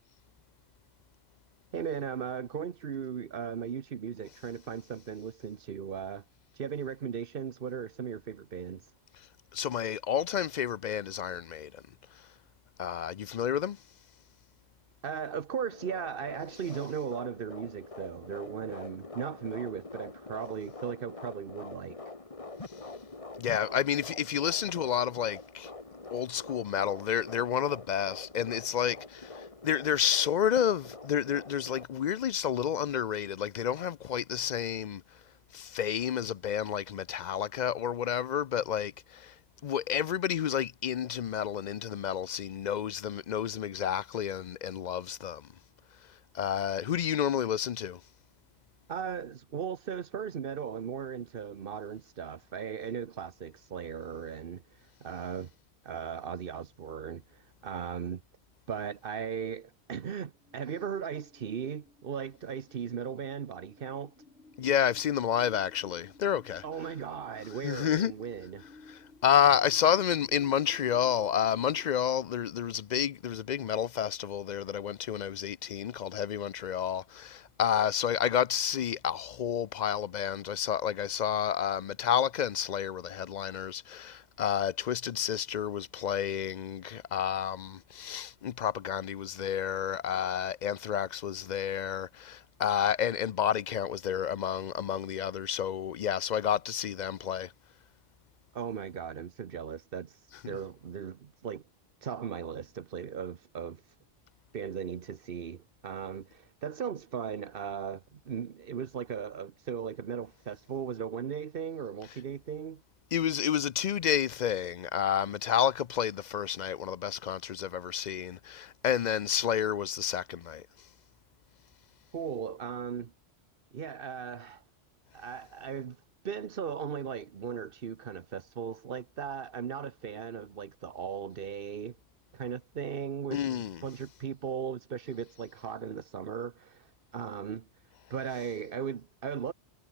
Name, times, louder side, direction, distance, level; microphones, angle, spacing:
voice 1, 1.7-6.2 6.5-8.9 15.0-22.1 48.9-55.5 55.8-58.2 58.7-64.1 66.6-68.6 98.5-101.6 102.0-103.9 104.5-112.8 122.1-123.1 123.7-124.6 125.1-132.0 132.3-137.7 138.1-139.5, right 7 dB, 60° right, 1.0 m, -37 dB
voice 2, 9.5-11.8 12.8-13.8 23.4-25.7 26.1-35.0 35.5-39.3 39.6-45.5 46.3-48.0 64.6-66.6 67.6-68.1 68.9-97.5 100.4-100.6 113.1-120.6 133.3-133.8, left 9 dB, 55° left, 0.5 m, -30 dB
sound 1, 15.7-31.8, left 3 dB, 30° left, 1.7 m, -46 dB
sound 2, 60.3-71.9, left 3 dB, 70° left, 3.5 m, -56 dB
omnidirectional pair, 1.1 m